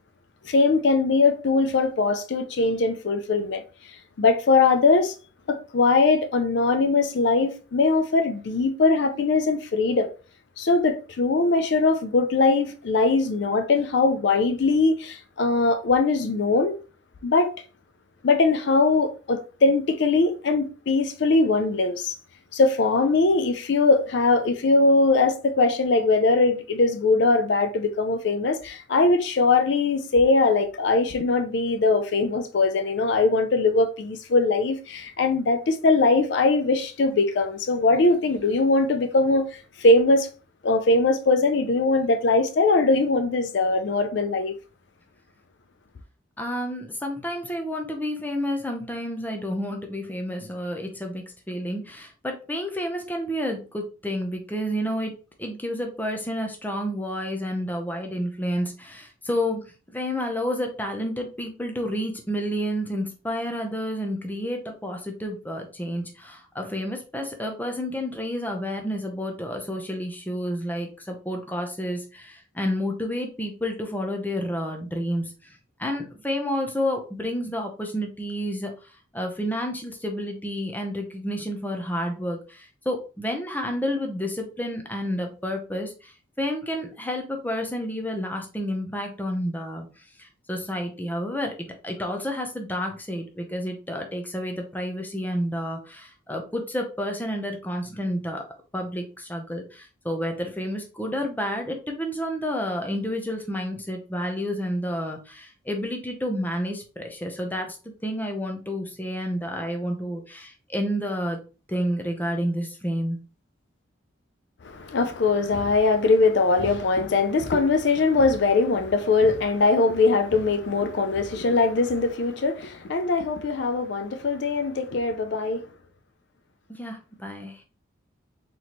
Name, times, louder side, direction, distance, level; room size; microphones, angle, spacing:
voice 1, 0.4-3.6 4.2-5.1 5.5-10.1 10.6-16.8 17.2-17.5 18.2-22.1 22.5-39.5 39.8-40.3 40.6-44.5 114.6-125.7, left 3 dB, 55° left, 0.4 m, -21 dB
voice 2, 46.4-59.6 59.9-78.7 79.1-91.5 91.8-98.4 98.7-107.8 108.0-111.4 111.7-113.2 126.7-127.6, equal, 10° left, 0.6 m, -30 dB
4.1 x 3.1 x 2.9 m
head